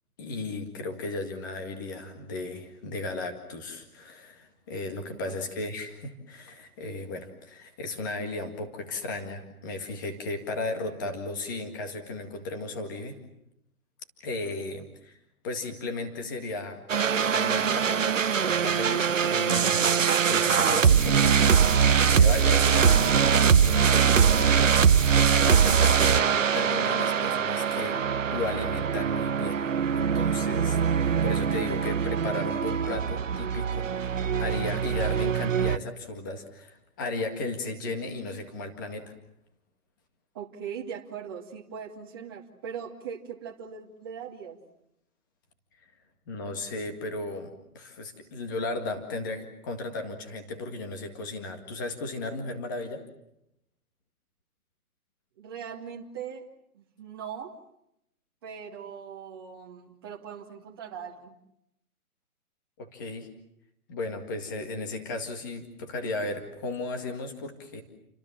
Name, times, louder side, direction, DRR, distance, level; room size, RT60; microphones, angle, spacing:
voice 1, 0.2-13.2 14.2-15.1 15.4-16.8 17.2-28.0 28.3-29.6 29.9-39.1 46.3-53.0 62.8-63.3 63.9-67.8, left 2 dB, 15° left, 6 dB, 2.0 m, -35 dB
sound 1, 16.9-35.8, right 7 dB, 55° right, 1.0 m, -23 dB
voice 2, 40.3-44.6 55.4-56.4 56.7-57.5 58.4-61.4, right 7 dB, 15° right, -1 dB, 2.0 m, -40 dB
30.0 x 24.5 x 7.5 m, 0.79 s
hypercardioid pair, 180°, 45 cm